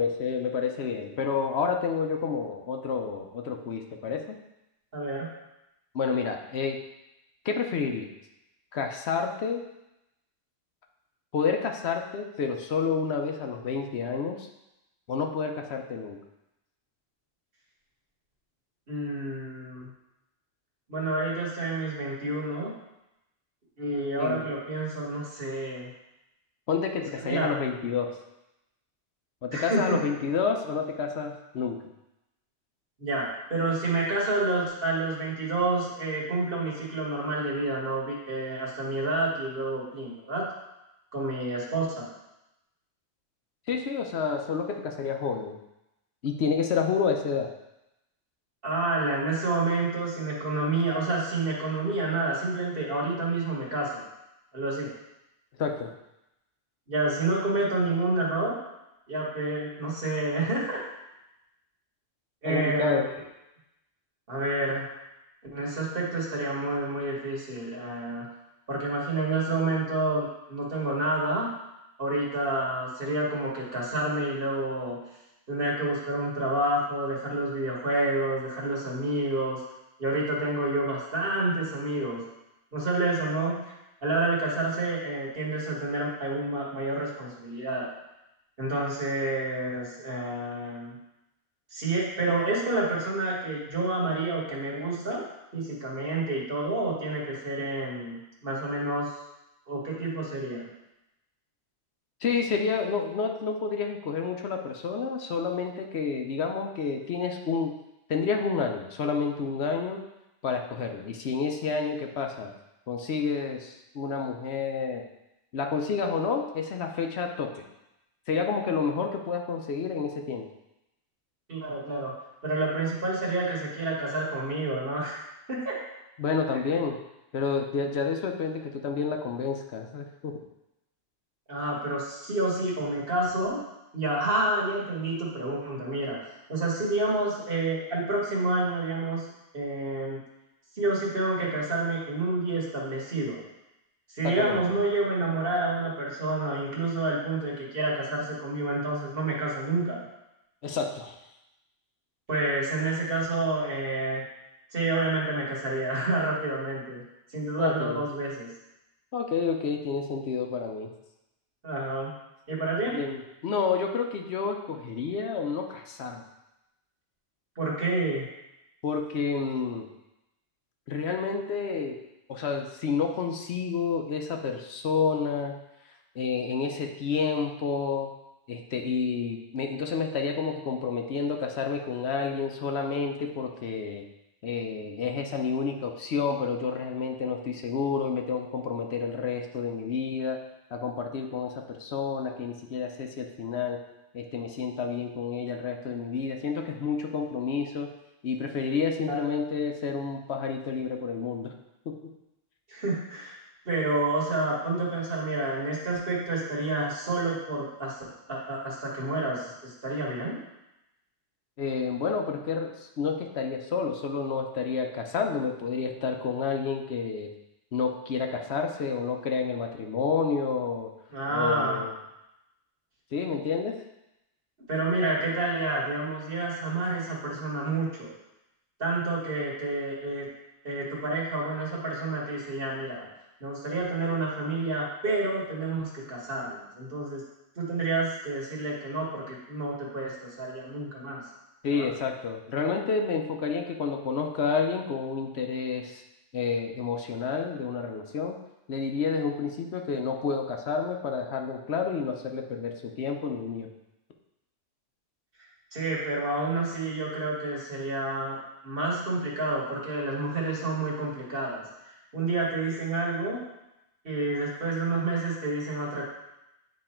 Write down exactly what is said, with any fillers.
Me parece bien, pero ahora tengo yo como otro, otro quiz, ¿te parece? A ver. Bueno, mira, eh, ¿qué preferirías? ¿Casarte, poder casarte, pero solo una vez a los veinte años, o no poder casarte nunca? Mm, bueno, ahorita estoy en mis veintiuno y ahora que lo pienso, no sé. Ponte que te Es que casarías a los mira, veintidós. O te casas a los veintidós o no te casas nunca. ya, pero si me caso a los, a los veintidós, eh, cumplo mi ciclo normal de vida, ¿no? Vi- eh, hasta mi edad y luego fin, ¿verdad? Con mi esposa. Sí, sí, o sea, solo que te casarías joven. Y tiene que ser a juro a esa edad. Ah, en ese momento, sin economía, o sea, sin economía, nada, simplemente ahorita mismo me caso, algo así. Exacto. Ya, si no cometo ningún error, ya, pe- no sé. Está complicado. Em, a ver, en ese aspecto estaría muy, muy difícil, eh, porque imagino en ese momento no tengo nada, ahorita sería como que casarme y luego tendría que buscar un trabajo, dejar los videojuegos, dejar los amigos, y ahorita tengo yo bastantes amigos. No solo eso, ¿no? A la hora de casarse, eh, tiendes a tener aún ma- mayor responsabilidad. Entonces, em, sí, pero ¿es con la persona que yo amaría o que me gusta físicamente y todo? ¿O tiene que ser en más o menos, o qué tipo sería? Sí, sería, no, no, no podrías escoger mucho a la persona, solamente que digamos que tienes un, tendrías un año, solamente un año para escogerlo. Y si en ese año que pasa consigues una mujer, la consigas o no, esa es la fecha tope. Sería como que lo mejor que puedas conseguir en ese tiempo. Claro, claro. Pero lo principal sería que se quiera casar conmigo, ¿no? Bueno, también, pero ya, ya de eso depende que tú también la convenzcas. Ah, pero sí o sí, o me caso, ya, ah, ya entendí tu pregunta, mira. O sea, si digamos, eh, al próximo año, digamos, eh, sí o sí tengo que casarme en un día establecido. Si digamos Exactamente. no llego a enamorar a una persona, incluso al punto de que quiera casarse conmigo, entonces no me caso nunca. Exacto. Pues en ese caso, eh, sí, obviamente me casaría rápidamente, sin Ok, dudarlo dos veces. ok, ok, tiene sentido para mí. Ajá. ¿Y para ti? Bien, no, yo creo que yo escogería no casarme, ¿Por qué? porque mm, realmente, o sea, si no consigo esa persona eh, en ese tiempo, este, y me- entonces me estaría como que comprometiendo a casarme con alguien solamente porque eh, es esa mi única opción, pero yo realmente no estoy seguro y me tengo que comprometer el resto de mi vida a compartir con esa persona que ni siquiera sé si al final este, me sienta bien con ella el resto de mi vida. Siento que es mucho compromiso y preferiría simplemente ser un pajarito libre por el mundo. Pero, o sea, ponte a pensar, mira, en este aspecto estaría solo por hasta, a- a- hasta que mueras, ¿estaría bien? Eh, bueno, pero es que no es que estaría solo, solo no estaría casándome, podría estar con alguien que no quiera casarse o no crea en el matrimonio, Ah, o... ¿Sí? ¿Me entiendes? pero mira, ¿qué tal ya? Digamos, llegas a amar a esa persona mucho, tanto que, que eh, eh, tu pareja o bueno, esa persona te dice, ya, mira, me gustaría tener una familia, pero tenemos que casarnos. Entonces, tú tendrías que decirle que no porque no te puedes casar ya nunca más, Sí, ¿verdad? exacto. Realmente me enfocaría en que cuando conozca a alguien con un interés eh, emocional de una relación, le diría desde un principio que no puedo casarme para dejarlo en claro y no hacerle perder su tiempo ni el mío. Sí, pero aún así yo creo que sería más complicado porque las mujeres son muy complicadas. Un día te dicen algo y después de unos meses te dicen otra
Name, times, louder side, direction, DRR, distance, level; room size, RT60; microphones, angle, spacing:
voice 1, 0.0-4.4 5.9-6.8 7.4-8.1 8.7-9.6 11.3-14.5 15.1-16.2 24.2-24.5 26.7-28.1 29.4-31.8 43.7-45.6 46.2-47.5 55.6-55.9 62.4-63.1 102.2-107.7 108.1-110.0 110.4-112.5 112.9-115.0 115.5-117.6 118.3-120.5 126.2-127.0 127.3-130.3 144.2-144.6 150.6-151.1 157.6-158.0 159.1-160.9 162.9-166.2 168.8-169.9 170.9-172.0 172.3-175.6 176.2-178.1 178.5-184.0 184.4-190.4 190.7-193.8 194.1-197.9 198.2-201.5 211.6-217.3 217.7-220.9 221.3-221.9 223.1-223.8 241.6-246.0 246.3-248.3 248.7-253.7, left 5 dB, 70° left, 4 dB, 0.9 m, -29 dB
voice 2, 4.9-5.3 18.9-19.9 20.9-22.7 23.8-25.9 27.3-27.5 29.5-30.0 33.0-40.5 41.1-42.1 48.6-54.0 54.5-54.9 56.9-58.6 59.1-60.9 62.4-63.0 64.3-64.9 65.5-68.3 68.7-71.5 72.0-75.0 75.5-79.6 80.0-82.2 82.7-83.7 84.0-87.9 88.6-90.9 91.7-95.2 95.5-99.1 99.7-100.7 121.5-122.1 122.4-125.2 125.5-125.8 126.5-126.6 131.5-133.6 133.9-136.2 136.5-139.3 139.5-140.2 140.8-143.4 144.1-150.0 152.3-154.2 154.7-157.0 157.3-158.5 161.6-162.1 162.5-163.0 167.6-168.3 199.0-199.2 202.7-203.4 203.7-210.4 221.1-221.8 224.7-228.1 228.8-230.3 230.6-233.1 233.4-237.2 237.6-241.2 241.7-241.9 255.7-258.4 258.6-263.4 264.0-266.1, right 2 dB, 55° right, -4 dB, 1.8 m, -29 dB
8.7 x 3.3 x 4.3 m, 0.90 s
omnidirectional pair, 1.2 m